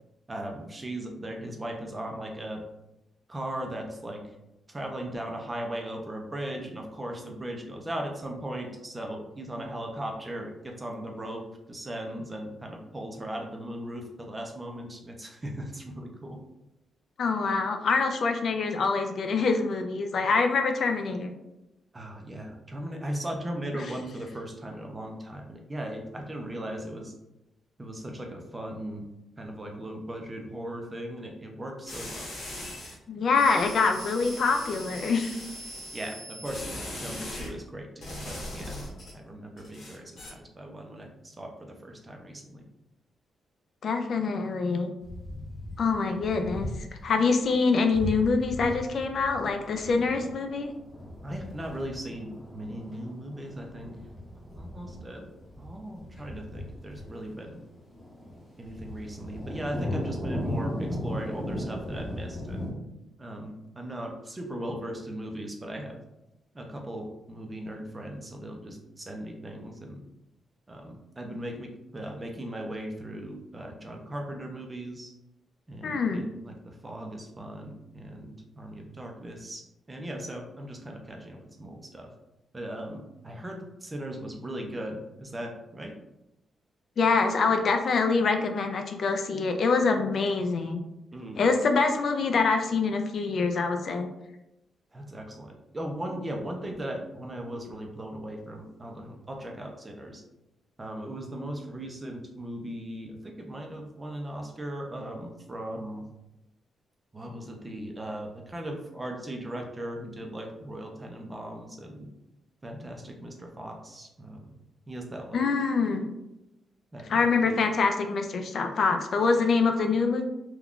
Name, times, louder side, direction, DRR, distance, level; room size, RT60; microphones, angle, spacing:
voice 1, 0.3-2.7 3.3-4.3 4.7-16.4 21.9-27.1 27.8-29.1 29.4-32.3 35.9-36.7 36.9-38.8 39.1-42.6 51.2-54.0 54.5-55.3 55.5-57.6 58.6-62.8 63.2-66.0 66.5-70.1 70.7-75.1 75.7-79.6 79.9-82.1 82.5-85.9 91.1-91.5 94.9-100.2 100.8-106.1 107.1-112.1 112.6-114.5 114.9-115.4 116.9-117.6, right 1 dB, 20° right, 1 dB, 0.4 m, -38 dB
voice 2, 17.2-21.3 33.1-35.4 43.8-44.9 45.8-46.7 47.0-50.7 75.8-76.2 87.0-90.8 91.4-94.1 115.3-116.1 117.1-120.2, left 4 dB, 50° left, 5 dB, 0.3 m, -25 dB
sound 1, 31.9-32.9 33.3-37.5 38.0-39.1 39.6-40.3, left 1 dB, 75° left, 1.3 m, -39 dB
sound 2, 45.0-47.0 47.4-47.5 47.9-62.7, left 1 dB, 15° left, 0.8 m, -37 dB
3.5 x 2.2 x 2.4 m, 0.90 s
wide cardioid pair, 150°, 0 cm